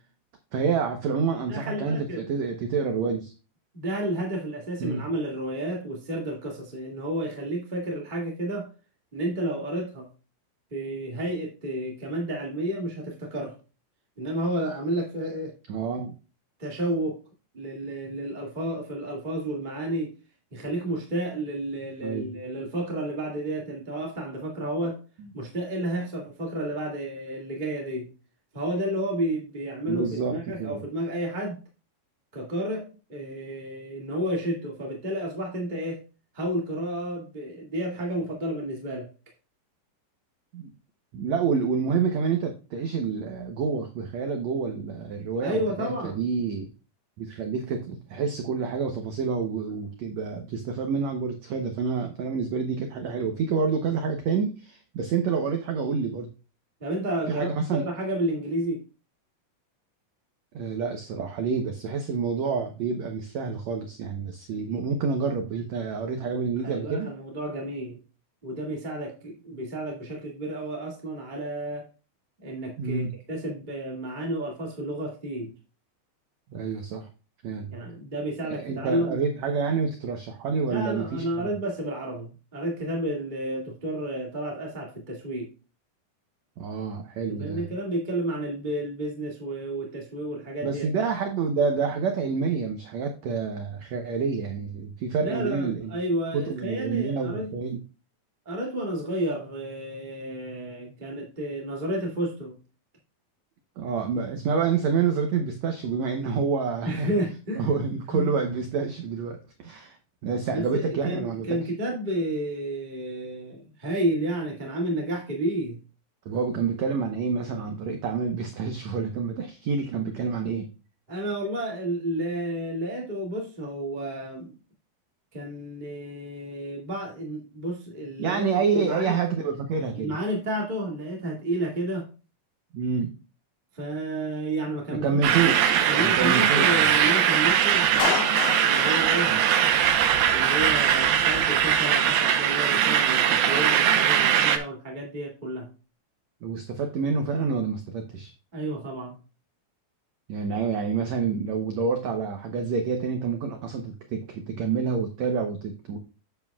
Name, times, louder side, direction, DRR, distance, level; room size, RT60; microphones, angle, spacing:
voice 1, 0.5-3.3 4.8-5.0 15.7-16.1 22.0-22.3 29.9-30.8 40.5-40.7 41.1-46.7 47.2-56.3 57.3-57.8 60.5-67.1 72.8-73.1 76.5-77.1 77.4-77.8 78.5-81.5 86.6-87.7 90.6-95.9 96.3-97.8 103.8-107.1 107.6-110.0 110.2-111.6 116.2-120.7 128.2-130.1 132.7-133.1 134.9-136.9 139.3-139.4 143.9-144.1 146.4-148.3 150.3-156.0, right 5 dB, 70° right, 5 dB, 1.7 m, -28 dB
voice 2, 1.5-2.3 3.7-8.7 9.1-10.1 10.7-13.6 14.2-15.5 16.6-17.2 17.5-20.1 20.5-25.0 25.3-28.1 28.5-31.6 32.3-36.0 36.3-39.1 45.4-46.3 56.8-58.8 66.2-66.3 66.6-68.0 68.4-71.8 72.4-75.5 77.7-79.2 80.7-85.5 87.3-91.1 95.2-97.6 98.4-102.6 106.8-107.7 108.1-108.3 110.5-115.8 121.1-124.5 125.3-128.4 128.7-129.2 129.9-132.1 133.7-135.2 135.8-138.3 138.6-139.3 140.3-145.7 148.5-149.2, right 1 dB, 20° right, -1 dB, 1.3 m, -31 dB
sound 1, 135.2-144.6, right 9 dB, 90° right, 2.9 m, -21 dB
Clapping, 138.0-140.0, left 13 dB, 85° left, 2.5 m, -30 dB
9.2 x 8.1 x 2.3 m, 0.32 s
omnidirectional pair, 4.3 m